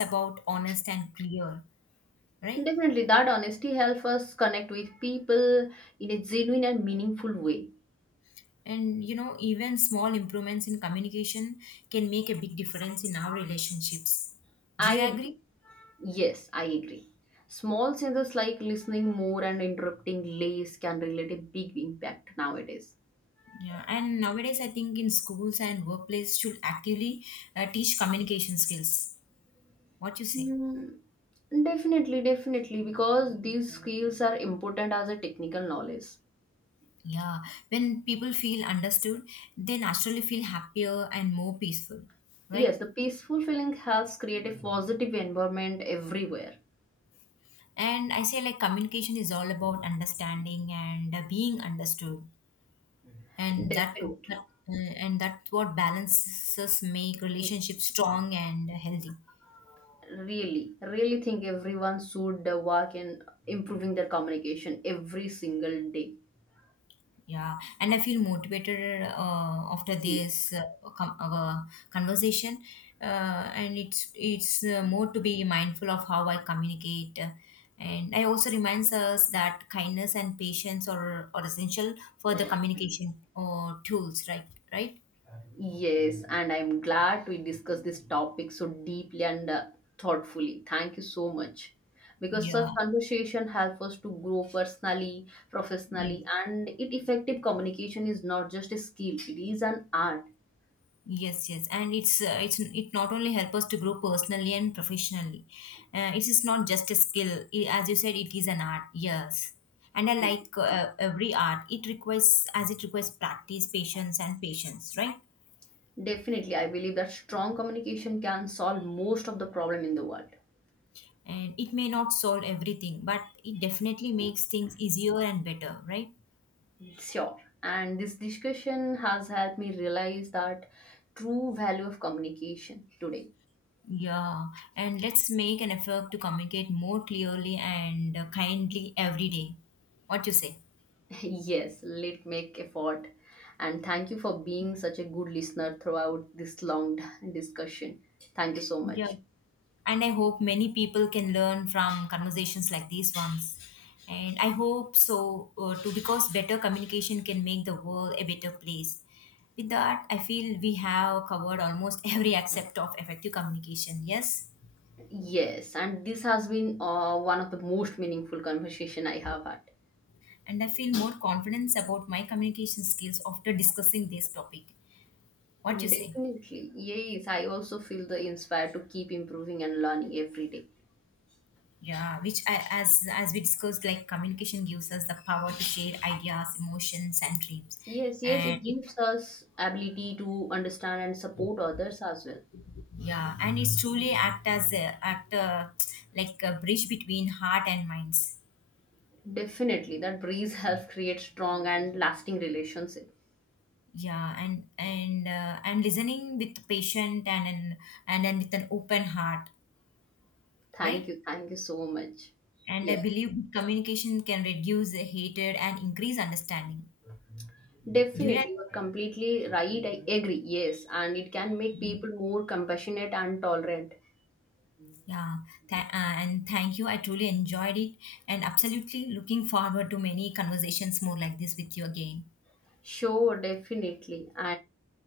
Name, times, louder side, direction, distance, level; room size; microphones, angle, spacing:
voice 1, 0.0-1.6 2.4-2.6 8.7-14.2 14.8-15.3 23.5-29.0 30.0-30.5 37.0-42.1 42.5-42.7 47.8-52.3 53.4-59.2 67.3-84.4 84.7-84.9 92.3-92.8 95.9-96.2 101.1-109.5 109.9-115.2 121.0-126.1 133.8-139.5 140.1-140.6 148.8-149.2 149.9-159.3 159.6-164.4 169.3-169.4 170.5-174.6 175.6-176.2 181.8-188.7 191.4-191.5 192.5-192.6 192.9-198.3 203.9-209.5 210.8-211.1 212.7-216.9 218.2-218.5 221.7-222.0 225.1-232.2, left 8 dB, 60° left, 0.3 m, -30 dB
voice 2, 2.6-7.7 14.8-15.1 15.8-17.0 17.5-22.8 23.5-23.9 30.3-31.0 31.5-36.1 42.5-46.5 53.6-54.1 59.5-66.1 70.1-70.2 82.3-82.5 85.3-89.7 90.0-91.7 92.0-100.3 116.0-120.3 124.2-124.3 126.8-127.4 127.6-133.3 141.1-147.9 148.4-149.0 165.0-169.6 175.7-180.6 187.9-192.4 199.2-203.1 210.7-212.3 212.8-213.0 217.4-217.5 217.8-223.9 224.8-224.9 232.8-234.6, equal, 5° left, 0.7 m, -31 dB
2.9 x 2.3 x 3.0 m
head